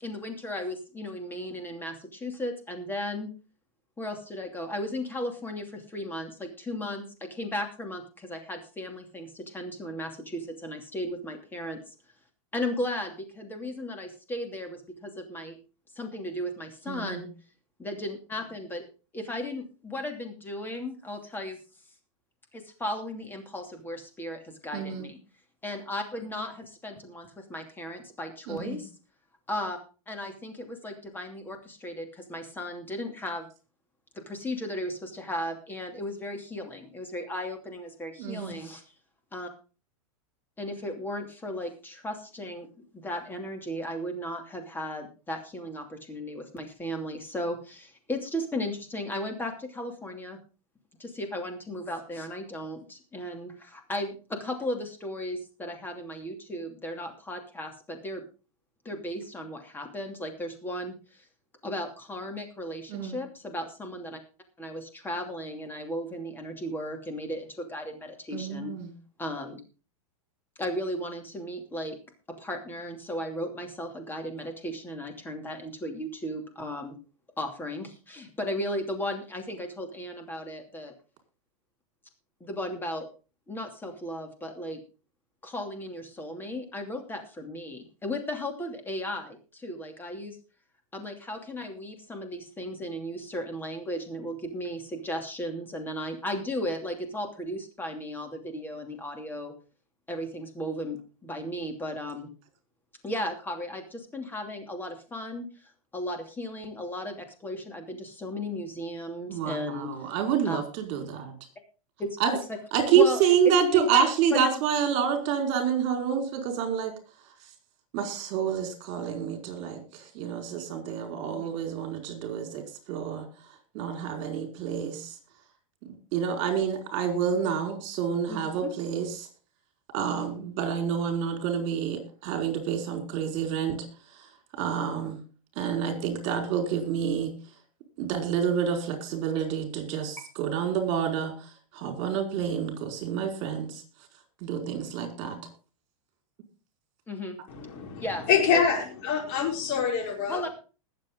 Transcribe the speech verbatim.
in the winter, I was, you know, in Maine and in Massachusetts. And then where else did I go? I was in California for three months, like two months. I came back for a month because I had family things to tend to in Massachusetts, and I stayed with my parents. And I'm glad, because the reason that I stayed there was because of my something to do with my son. Mm-hmm. That didn't happen. But if I didn't, what I've been doing, I'll tell you, is following the impulse of where spirit has guided mm-hmm. me. And I would not have spent a month with my parents by choice. Mm-hmm. Uh, and I think it was like divinely orchestrated, because my son didn't have the procedure that he was supposed to have. And it was very healing. It was very eye-opening. It was very healing. Mm-hmm. Uh, and if it weren't for like trusting that energy, I would not have had that healing opportunity with my family. So it's just been interesting. I went back to California to see if I wanted to move out there, and I don't. And I, a couple of the stories that I have in my YouTube, they're not podcasts, but they're, they're based on what happened. Like there's one about karmic relationships, mm-hmm. about someone that I met when I was traveling, and I wove in the energy work and made it into a guided meditation. Mm-hmm. Um, I really wanted to meet like a partner. And so I wrote myself a guided meditation, and I turned that into a YouTube, um, offering. But I really, the one, I think I told Anne about it, the, the one about not self-love, but like calling in your soulmate. I wrote that for me, and with the help of A I too. Like I used, I'm like, how can I weave some of these things in and use certain language, and it will give me suggestions. And then I, I do it, like it's all produced by me, all the video and the audio, everything's woven by me. But um, yeah, Kaveri, I've just been having a lot of fun, a lot of healing, a lot of exploration. I've been to so many museums. Wow, and I would love um, to do that. It's I, like, I keep well, saying that to Ashley. That's why a lot of times I'm in her rooms, because I'm like, my soul is calling me to, like, you know, this is something I've always wanted to do, is explore, not have any place. You know, I mean, I will now soon have a place, um, but I know I'm not going to be having to pay some crazy rent. Um, and I think that will give me that little bit of flexibility to just go down the border, hop on a plane, go see my friends, do things like that. Mm-hmm. Yeah. Hey, Kat, I- I'm sorry to interrupt. Hello.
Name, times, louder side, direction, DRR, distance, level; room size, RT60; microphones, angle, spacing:
voice 1, 0.0-3.3 4.0-11.8 12.5-15.6 15.9-17.3 17.8-18.8 19.1-21.6 22.5-25.2 25.6-28.9 29.5-29.8 30.1-33.5 34.1-38.8 39.3-39.5 40.6-42.7 42.9-50.4 51.0-58.2 58.8-61.2 61.6-64.2 64.6-68.7 69.2-69.6 70.6-72.0 72.3-77.0 77.4-80.9 82.4-83.1 83.5-84.8 85.4-90.4 90.9-99.5 100.1-102.3 103.0-109.9 110.4-110.6 112.0-112.2 112.9-114.0 114.3-114.6 121.3-121.5 128.3-128.7 140.2-140.3 147.1-147.4 148.0-148.6 149.7-149.8 150.3-150.5, left 1 dB, 10° left, 4 dB, 2.8 m, -35 dB
voice 2, 16.9-17.2 24.7-25.1 28.5-28.8 38.2-38.6 62.9-63.2 68.3-68.9 109.3-111.3 112.2-112.3 112.7-116.9 117.9-123.2 123.7-125.1 125.8-129.3 129.9-133.8 134.2-134.3 134.6-135.2 135.6-137.3 138.0-143.8 144.4-145.4, right 7 dB, 50° right, 5 dB, 4.9 m, -28 dB
voice 3, 147.5-150.5, left 6 dB, 50° left, -3 dB, 5.4 m, -26 dB
20.5 x 7.7 x 3.8 m, 0.35 s
hypercardioid pair, 130°, 18 cm